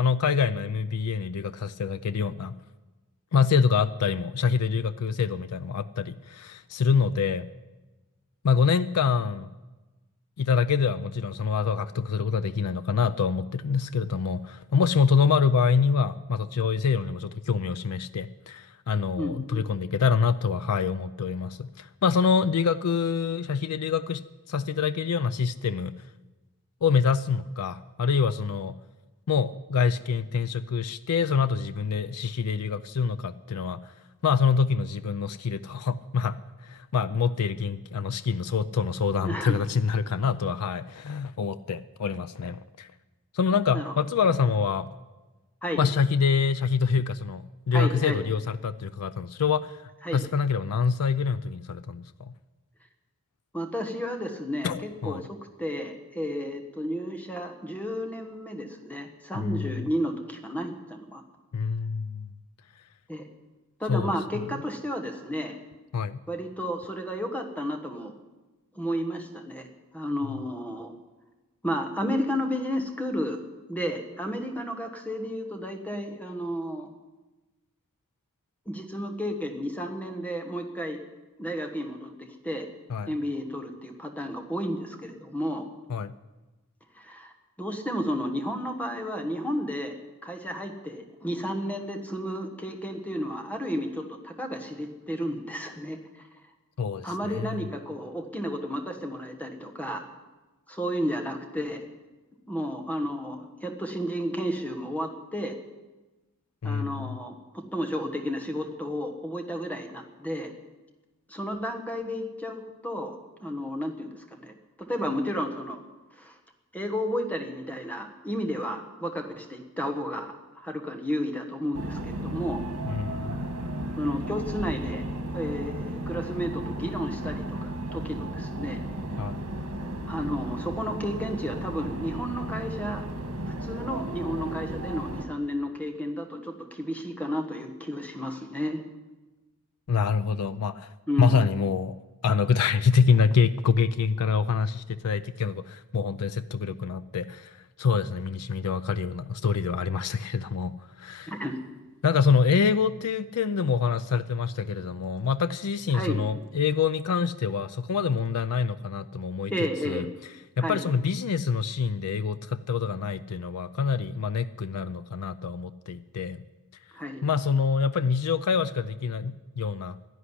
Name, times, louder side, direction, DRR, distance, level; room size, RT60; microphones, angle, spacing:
voice 1, 0.0-2.6 3.3-7.5 8.4-9.5 10.4-24.2 24.5-26.0 26.8-28.8 29.3-33.8 34.2-36.4 36.6-42.9 43.3-44.9 45.8-52.3 54.6-55.2 59.3-59.9 61.5-62.3 63.9-64.1 65.9-66.2 82.9-83.2 85.9-86.1 96.8-97.6 106.6-107.2 122.9-123.5 129.2-129.5 139.9-140.9 141.2-142.0 142.2-150.7 151.0-151.3 152.0-159.5 159.9-160.1 160.6-166.4 167.2-170.1, left 6 dB, 90° left, 14 dB, 0.4 m, -26 dB
voice 2, 19.2-19.6 39.2-39.6 43.7-43.9 45.6-45.8 47.7-48.2 50.0-50.2 53.5-61.2 63.1-63.3 63.8-65.6 66.3-68.1 68.7-69.7 69.9-70.9 71.6-73.4 73.7-76.9 78.7-81.0 81.4-82.7 83.1-85.7 86.9-89.9 90.2-96.2 97.0-100.0 100.7-101.9 102.5-105.6 106.6-110.5 111.3-115.8 116.2-116.4 116.7-122.6 123.9-125.0 125.3-128.8 130.1-133.1 133.6-138.8 141.1-141.4 151.3-151.6 155.9-156.2 159.5-160.1 160.6-160.8 166.9-167.2, equal, 5° left, 5 dB, 1.3 m, -32 dB
sound 1, 121.7-135.2, right 1 dB, 85° right, 1.8 m, -34 dB
11.5 x 11.0 x 9.9 m, 1.2 s
head